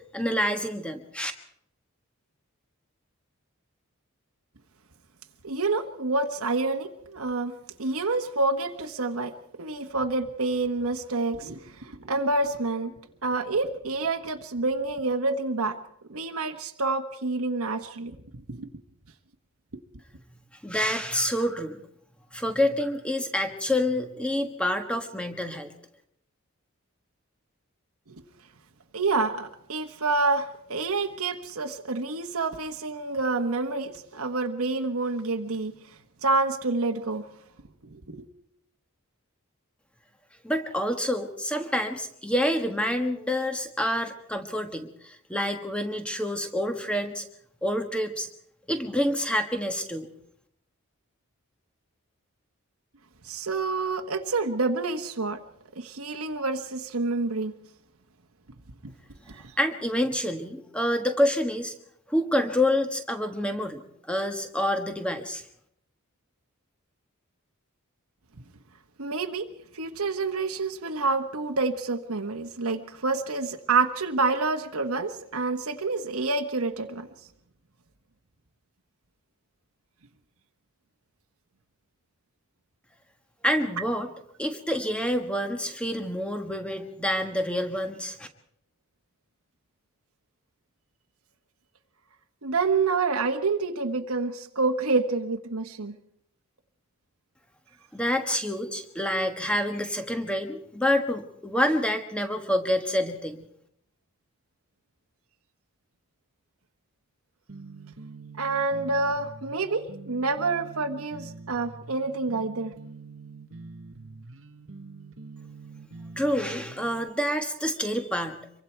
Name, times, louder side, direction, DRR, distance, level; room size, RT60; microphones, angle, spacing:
voice 1, 0.1-1.3 20.6-21.8 22.3-25.7 40.4-47.3 47.6-48.3 48.7-50.1 59.6-61.7 62.1-63.8 64.1-65.4 83.4-84.1 84.4-88.3 97.9-103.4 116.2-118.4, left 1 dB, 5° left, 6 dB, 1.4 m, -27 dB
voice 2, 5.4-7.5 7.8-9.3 9.6-12.9 13.2-15.8 16.1-18.2 18.5-18.7 19.7-19.8 28.1-28.2 28.9-35.7 36.2-37.2 37.8-38.3 53.2-55.4 55.8-57.5 58.8-58.9 59.3-59.5 69.0-69.5 69.7-77.1 92.4-95.9 108.4-112.7, right 3 dB, 80° right, 4 dB, 1.3 m, -28 dB
sound 1, 107.5-117.1, right 3 dB, 55° right, 1.0 m, -45 dB
26.0 x 23.5 x 4.6 m, 0.73 s
head